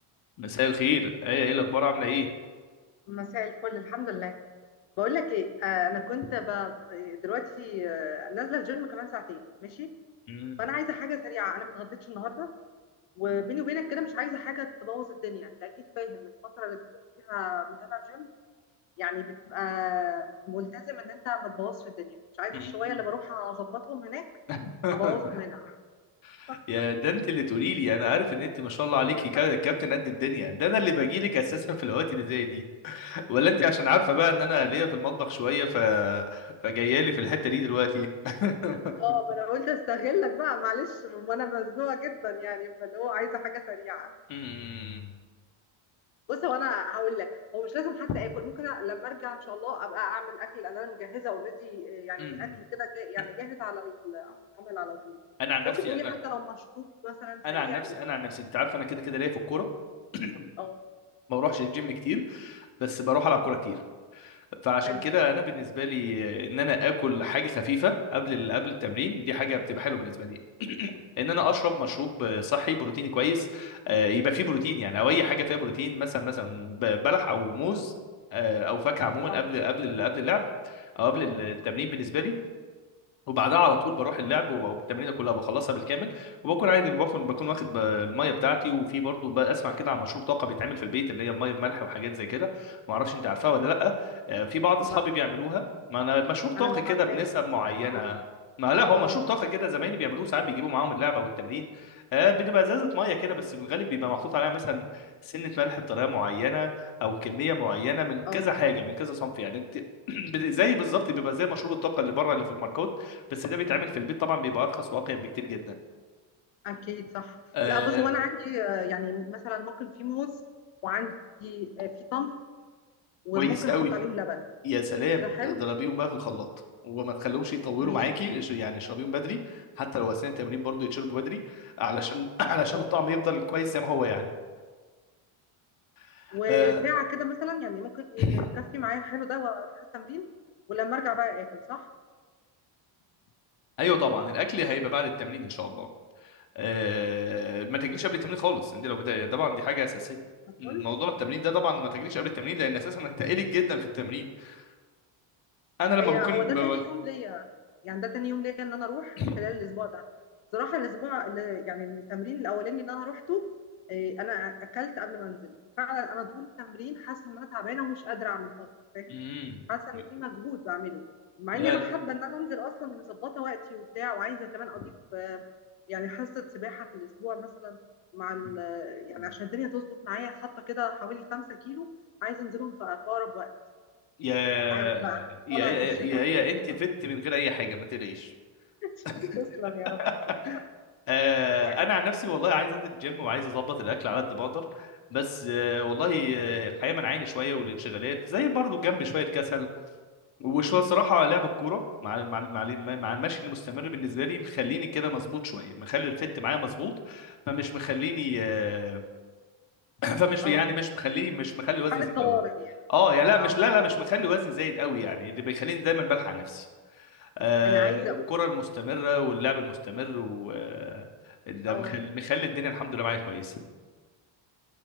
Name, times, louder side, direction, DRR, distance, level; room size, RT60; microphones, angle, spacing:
voice 1, 0.4-2.3 10.3-10.6 22.5-22.7 24.5-25.1 26.2-38.9 44.3-45.1 52.2-52.5 55.4-56.1 57.4-59.7 60.1-60.4 61.3-63.8 64.1-64.4 64.6-77.9 78.3-82.3 83.3-95.6 95.9-98.2 98.6-109.8 110.1-115.8 117.5-118.1 123.4-123.9 124.6-126.5 126.8-134.3 136.2-136.8 138.2-138.5 143.8-145.9 146.2-150.2 150.6-154.6 155.8-156.8 159.2-159.4 169.1-169.6 171.5-171.9 179.2-179.3 184.2-188.3 189.2-189.3 190.0-190.1 190.4-190.6 191.1-199.7 200.4-209.0 210.0-212.3 212.9-216.7 217.2-221.1 221.5-223.5, left 7 dB, 45° left, 4 dB, 0.7 m, -28 dB
voice 2, 3.1-4.4 5.0-9.9 10.6-12.5 13.2-16.8 17.2-18.3 19.0-24.3 24.9-25.7 26.5-26.6 29.1-29.2 34.2-34.3 39.0-44.1 46.3-55.2 55.6-57.9 60.6-60.8 64.9-65.0 71.4-71.5 79.3-79.5 94.8-95.0 96.6-97.3 97.6-98.2 98.9-99.2 108.3-108.5 116.6-120.3 120.8-122.4 123.3-124.5 125.2-125.6 127.8-128.0 132.7-132.9 136.3-140.3 140.7-141.8 150.6-150.9 156.0-157.4 157.8-160.0 160.5-163.4 163.9-168.7 168.9-169.2 169.7-171.0 171.4-175.4 175.9-177.8 178.1-181.9 182.2-183.5 184.7-186.2 188.8-188.9 189.1-190.0 191.6-191.8 200.7-200.9 210.4-210.6 211.9-212.7 213.4-213.5 217.6-218.3 221.7-222.0, left 9 dB, 80° left, 8 dB, 0.6 m, -33 dB
8.6 x 6.0 x 3.6 m, 1.4 s
cardioid pair, 160°, 49 cm